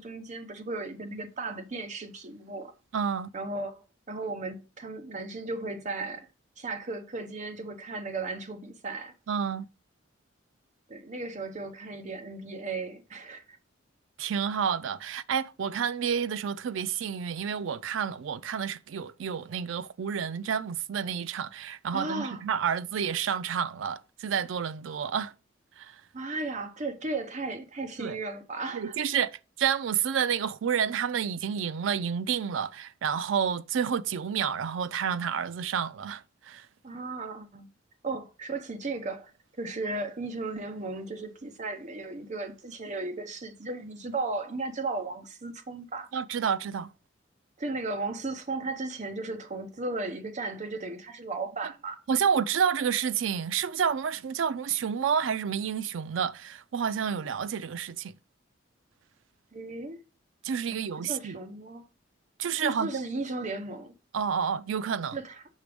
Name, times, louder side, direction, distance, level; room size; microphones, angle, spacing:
voice 1, 0.0-2.7 3.3-6.3 6.6-9.1 10.9-13.6 21.9-22.4 26.1-28.9 36.8-37.7 38.0-39.3 39.6-46.1 47.6-52.0 59.5-60.0 60.7-61.8 62.6-63.9 65.1-65.4, right 3 dB, 40° right, 0.8 m, -35 dB
voice 2, 2.9-3.3 9.3-9.7 14.2-25.3 25.8-26.0 28.0-28.2 28.7-36.7 46.1-46.9 52.1-58.1 60.4-61.4 62.4-63.0 64.1-65.2, right 7 dB, 75° right, 0.4 m, -29 dB
6.4 x 5.8 x 3.4 m
head